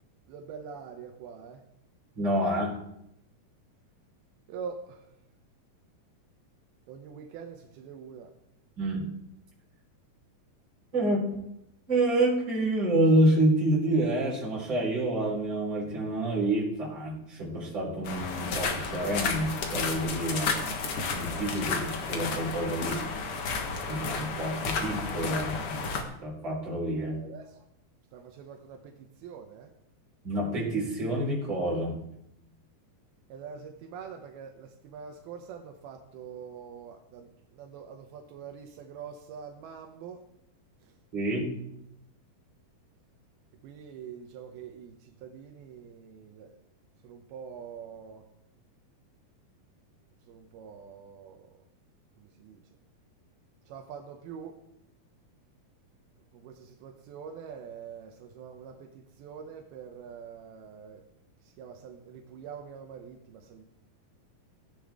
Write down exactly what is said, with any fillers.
La bella aria qua, eh. No, eh. Io ogni weekend succede una. Mm. Eh, eh, io l'ho sentito diverso, ma sai, io la mia malattia nella vita è sempre stato un po' sereno, quello di dire, difficile quella qualcosa lì, un po' piccolo, da quattro vie. Adesso sta facendo anche una petizione, eh? Una petizione di cosa? È da una settimana, perché la settimana scorsa hanno fatto, hanno, hanno fatto una rissa grossa al Mambo. Sì. E quindi diciamo che i cittadini sono un po', sono un po', come si dice, ce la fanno più con questa situazione. È stata una petizione per, eh, si chiama Sal- Ripuliamo Milano Marittima, Sal-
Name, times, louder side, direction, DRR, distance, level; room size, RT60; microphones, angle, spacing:
voice 1, 0.3-1.6 4.5-5.1 6.9-8.3 26.9-27.6 28.1-29.7 33.3-40.2 40.8-40.9 43.6-46.6 47.0-48.3 50.3-51.6 52.2-52.6 53.7-54.6 56.3-61.0 61.4-63.7, right 7 dB, 80° right, 4 dB, 2.7 m, -45 dB
voice 2, 2.2-2.7 8.8-9.1 10.9-11.2 11.9-20.5 21.1-23.0 23.9-25.9 26.2-27.2 30.2-32.0 41.1-41.5, right 1 dB, 30° right, -4 dB, 4.8 m, -28 dB
sound 1, 18.0-26.0, left 4 dB, 60° left, 1.5 m, -32 dB
16.5 x 10.0 x 3.6 m, 0.79 s
omnidirectional pair, 4.4 m